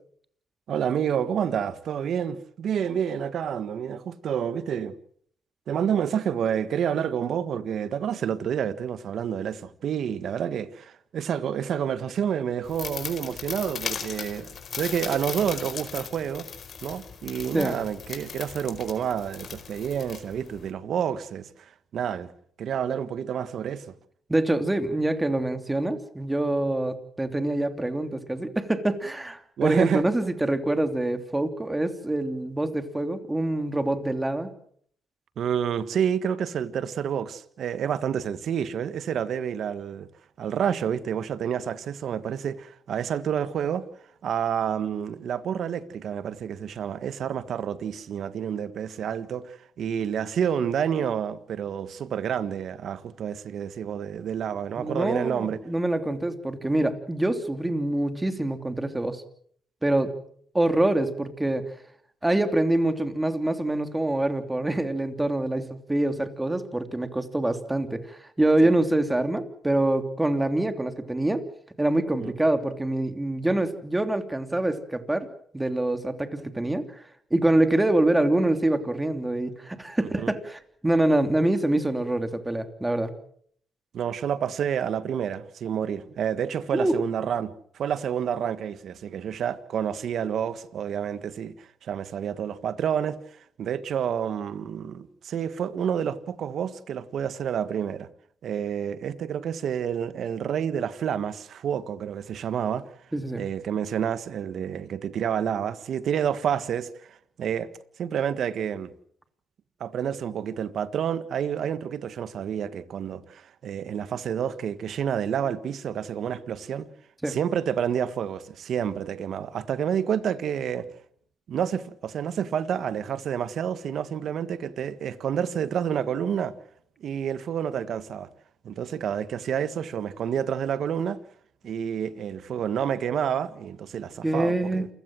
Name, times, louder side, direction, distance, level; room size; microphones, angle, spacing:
voice 1, 0.7-5.0 5.7-16.5 16.8-22.3 22.6-23.9 29.6-30.0 35.4-40.1 40.4-43.8 44.2-55.6 68.6-68.7 72.2-72.3 80.0-80.3 83.9-93.2 93.6-98.1 98.4-102.9 103.3-107.7 108.0-108.9 109.8-116.9 117.3-120.9 121.5-126.5 127.0-128.3 128.6-131.2 131.6-134.9, right 8 dB, 70° right, 1.6 m, -29 dB
sound 1, 12.6-20.7, left 7 dB, 60° left, 4.6 m, -37 dB
voice 2, 24.3-34.5 54.8-59.2 59.8-60.2 60.5-61.7 62.2-71.4 71.8-75.3 75.5-77.0 77.3-83.1 86.7-87.0 103.1-103.4 117.2-117.4 134.2-134.8, right 1 dB, 15° right, 3.2 m, -25 dB
28.5 x 16.5 x 7.7 m
cardioid pair, 85°, 0 cm